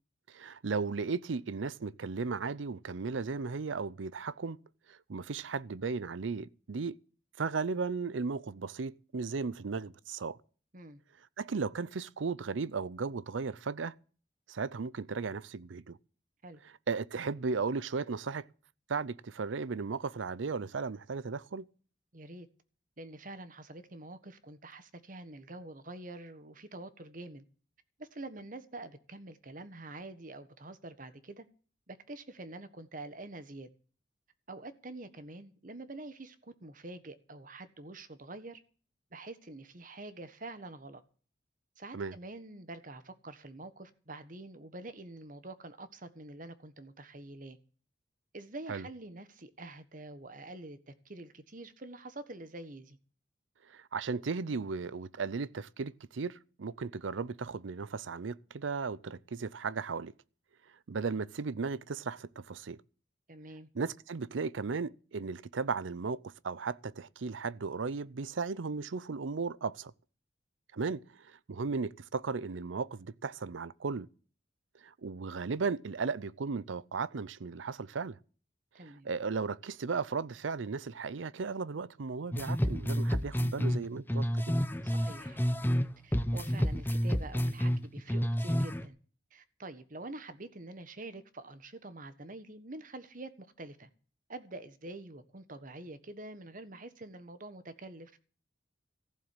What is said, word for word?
لو لقيتِ الناس متكلمة عادي ومكملة زي ما هي أو بيضحكوا وما فيش حد باين عليه ضيق، فغالبًا الموقف بسيط مش زي ما في دماغِك بتتصور. إمم. لكن لو كان في سكوت غريب أو الجو اتغير فجأة، ساعتها ممكن تراجعي نفسِك بهدوء. حلو. آآ تحبي أقول لِك شوية نصايح تساعدِك تفرّقي بين المواقف العادية واللي فعلًا محتاجة تدخُّل؟ يا ريت، لإن فعلًا حصلت لي مواقف كنت حاسة فيها إن الجو اتغيّر وفي توتر جامد، بس لمّا الناس بقى بتكمّل كلامها عادي أو بتهزر بعد كده، باكتشف إن أنا كنت قلقانة زيادة. أوقات تانية كمان لمّا بالاقي في سكوت مفاجئ أو حد وشه اتغيّر، باحس إن في حاجة فعلًا غلط. ساعات تمام. كمان بارجع أفكّر في الموقف بعدين وبالاقي إن الموضوع كان أبسط من اللي أنا كنت متخيّلاه. إزاي حلو. أخلّي نفسي أهدى وأقلل التفكير الكتير في اللحظات اللي زي دي؟ عشان تهدي و وتقللي التفكير الكتير، ممكن تجربي تاخدي نفس عميق كده أو تركزي في حاجة حواليكِ، بدل ما تسيبي دماغِك تسرح في التفاصيل. تمام. ناس كتير بتلاقي كمان إن الكتابة عن الموقف أو حتى تحكيه لحد قريب بيساعدهم يشوفوا الأمور أبسط. كمان مهم إنِك تفتكري إن المواقف دي بتحصل مع الكل، وغالبًا القلق بيكون من توقعاتنا مش من اللي حصل فعلًا. تمام. آآ لو ركزتِ بقى في رد فعل الناس الحقيقي هتلاقي أغلب الوقت الموضوع بيعدي من غير ما حد ياخد باله زي ما أنتِ واخدة كده. صحيح. هو فعلًا الكتابة أو الحكي بيفرقوا كتير جدًا. طيب لو أنا حبيت إن أنا أشارك في أنشطة مع زمايلي من خلفيات مختلفة، أبدأ إزاي وأكون طبيعية كده من غير ما أحس إن الموضوع متكلف؟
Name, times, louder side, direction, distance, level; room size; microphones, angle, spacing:
voice 1, 0.3-4.6 4.9-7.0 7.4-10.4 11.4-13.9 14.5-16.0 16.9-18.5 18.9-21.7 41.9-42.1 48.7-48.9 53.7-60.1 60.9-62.8 63.7-69.9 70.7-74.1 74.8-78.2 79.0-84.5, right 4 dB, 85° right, 0.6 m, -36 dB
voice 2, 22.1-22.5 23.0-27.4 28.0-31.4 31.9-33.7 34.5-38.6 39.1-41.0 41.8-47.6 48.3-53.0 63.3-63.7 78.7-79.1 84.8-85.4 86.0-88.9 89.3-93.9 94.3-98.1, right 2 dB, 45° right, 1.4 m, -46 dB
sound 1, 82.3-85.9 86.1-88.8, equal, 10° left, 0.8 m, -30 dB
15.0 x 7.4 x 8.9 m
head